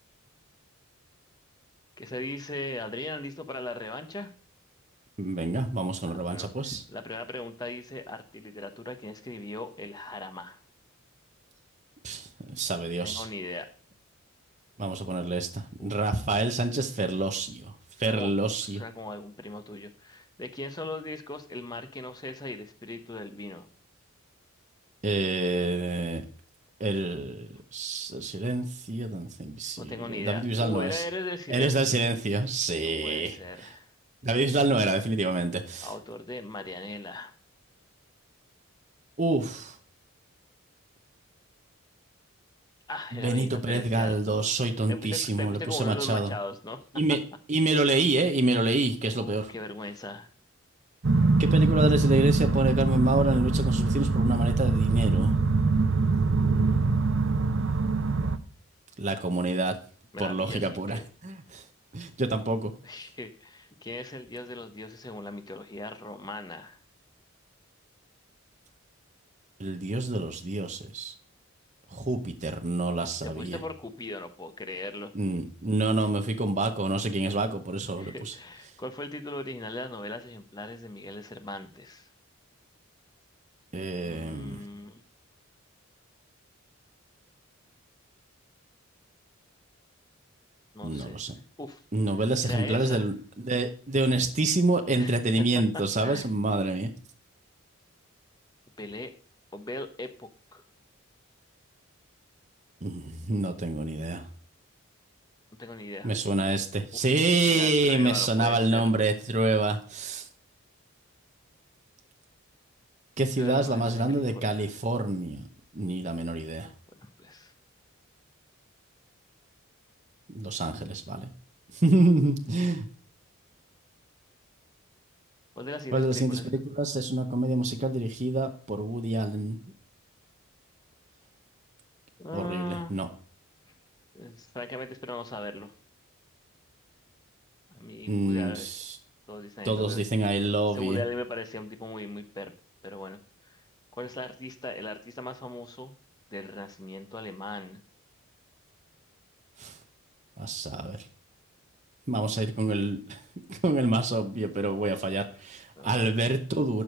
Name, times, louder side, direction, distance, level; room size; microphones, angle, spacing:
voice 1, 2.0-4.3 6.2-10.6 13.0-13.7 15.8-15.9 18.0-18.3 18.6-23.7 29.8-32.0 32.8-33.9 35.8-37.3 42.9-44.6 44.9-46.8 49.1-50.3 60.1-61.0 62.8-66.8 73.2-75.1 78.0-82.1 84.0-85.0 90.7-91.2 91.6-91.8 92.4-93.1 94.9-95.2 95.5-96.3 98.8-99.1 99.5-100.6 105.6-106.1 107.5-108.9 113.4-114.2 114.5-114.7 117.0-117.5 125.6-126.5 132.2-133.0 134.1-135.7 137.7-138.7 139.3-140.0 140.7-142.5 142.8-143.6 144.0-145.9 146.3-147.8 155.8-155.9, left 2 dB, 20° left, 0.9 m, -39 dB
voice 2, 5.2-6.8 12.0-13.3 14.8-17.7 18.0-18.8 25.0-26.2 26.8-31.0 31.5-33.7 34.2-35.9 39.2-39.8 43.1-46.3 46.9-47.2 47.5-49.5 51.4-55.3 59.0-59.8 60.2-61.6 61.9-62.7 69.6-71.1 71.9-73.6 75.1-78.3 83.7-84.6 90.8-91.3 91.9-96.9 102.8-104.3 106.0-110.3 113.2-115.4 115.7-116.7 120.3-121.3 121.7-122.9 125.9-126.4 126.7-129.6 132.3-133.1 138.1-139.0 139.6-141.0 149.6-149.8 150.4-151.0 152.1-153.2 153.5-156.8, right 2 dB, 35° right, 0.8 m, -27 dB
sound 1, 51.0-58.4, right 3 dB, 60° right, 0.7 m, -24 dB
12.0 x 4.9 x 6.5 m
head